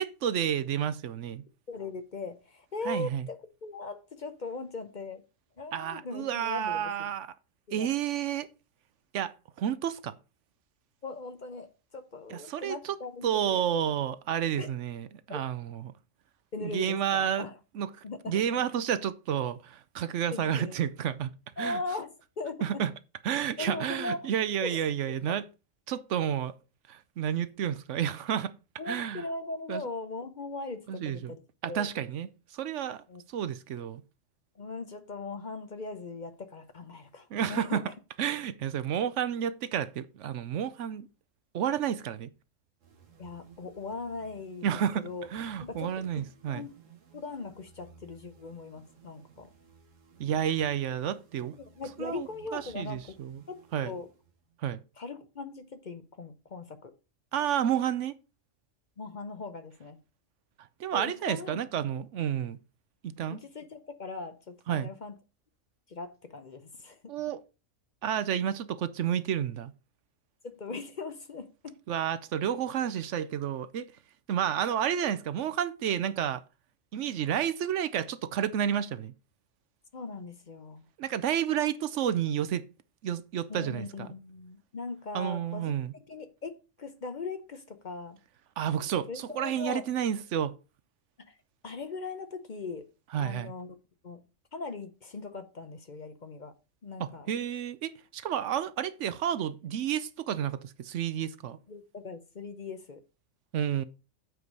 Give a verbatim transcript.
ットで出ますよね。で出て、えーってはいはい。ことだってちょっと思っちゃって、あー、あー、うでもちょっと読んでるんですよ。わー。今、ええー。いや、本当っすか？ほ本当に、ちょっといや、それちょっうーってなっちゃうんですよね。と、あれですね。あの、出れるんゲーですマか？ ーの、ゲーマーとしてはちょっと格が下がるというか ああ、いや、本当、いやいやいやいやいや、な、ちょっともう、何言ってるんですか？いや、やってる間にでおかしも、モンハン倍率おかしいでしょ。とか出たりしあ、確て、かにね。それはそうですけど。うん、ちょっとモンハンとりあえずやってから考えるか、いみたいな感や、それ、モンハンやってからって、あの、モンハン終わらないですからね。じ。いや、お終わらないですけど、なんか終ちょっと一わらないです。はい。旦一段落しちゃってる自分もいます。なんか、いやいやいや、だって、おそれはおやり込み要素がかしいなんかちでしょ。ょっはい。とはい。軽く感じてて、今、今作。ああ、モンハンね。モンハンの方がですね。でもあれで、じゃないですか。ファイナルなんかあの、うん。一旦落ち着いちゃったから、ちょっとファイナルはい。ファンタジーちらって感じです。お、ああ、じゃあ今ちょっとこっち向いてるんだ。ちょっと見てますね。うわあ、ちょっと両方話したいけど、え、でもまあ、あの、あれじゃないですか。モンハンってなんか、イメージ、ライズぐらいからちょっと軽くなりましたよね。そうなんですよ。なんかだいぶライト層に寄せ、よ、寄ったじゃないですか。うん、なんか、あの、個人うん。的に X、ダブル X とか、ああ、僕そう、そこそれから辺やれての、ないんですよ。あれぐらいの時、はいはい。あの、かなりしんどかったんですよ、やり込みが。なんあ、か、へえ、え、しかもあ、あれってハード ディーエス とかじゃなかったですけど、スリーディーエス か。だから スリーディーエス。うん。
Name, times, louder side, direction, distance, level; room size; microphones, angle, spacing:
voice 1, 0.0-1.4 2.8-3.3 5.7-7.3 7.7-8.5 9.1-10.1 12.3-13.0 13.2-15.9 16.6-17.5 17.7-17.9 18.3-21.3 21.6-21.8 22.6-22.9 23.2-25.4 25.9-26.5 26.9-28.5 28.9-29.2 29.7-29.8 30.9-31.4 31.6-33.0 33.3-34.0 37.3-37.8 38.2-41.1 41.5-42.3 44.6-46.7 50.2-51.6 52.0-53.4 53.7-53.9 54.6-54.8 57.3-58.1 60.8-62.6 63.0-63.4 64.7-64.9 67.1-67.4 68.0-69.7 71.9-73.9 74.3-76.4 76.9-79.1 81.0-82.7 83.0-84.1 85.1-85.9 88.6-90.5 93.1-93.5 97.0-101.6 103.5-103.8, right 9 dB, 75° right, 1.0 m, -30 dB
voice 2, 1.7-5.2 5.6-6.9 7.7-7.9 11.0-13.6 14.6-14.7 15.3-15.4 16.5-17.6 18.0-18.4 20.3-20.8 21.6-22.6 23.6-24.2 24.6-24.8 28.8-31.9 33.1-33.2 34.6-37.8 43.2-44.7 44.9-45.3 45.6-46.7 47.1-49.5 51.6-53.0 53.5-54.1 55.0-56.9 59.0-60.0 60.9-61.6 63.3-65.1 65.9-67.0 70.4-71.8 79.9-80.9 83.5-85.8 86.1-88.2 89.1-89.8 91.3-91.4 91.6-92.9 93.2-93.7 94.0-94.2 94.5-96.5 96.8-97.3 101.7-103.0, left 3 dB, 45° left, 0.8 m, -39 dB
sound 1, 42.8-54.6, right 5 dB, 90° right, 1.7 m, -58 dB
7.9 x 4.8 x 5.3 m
omnidirectional pair, 1.3 m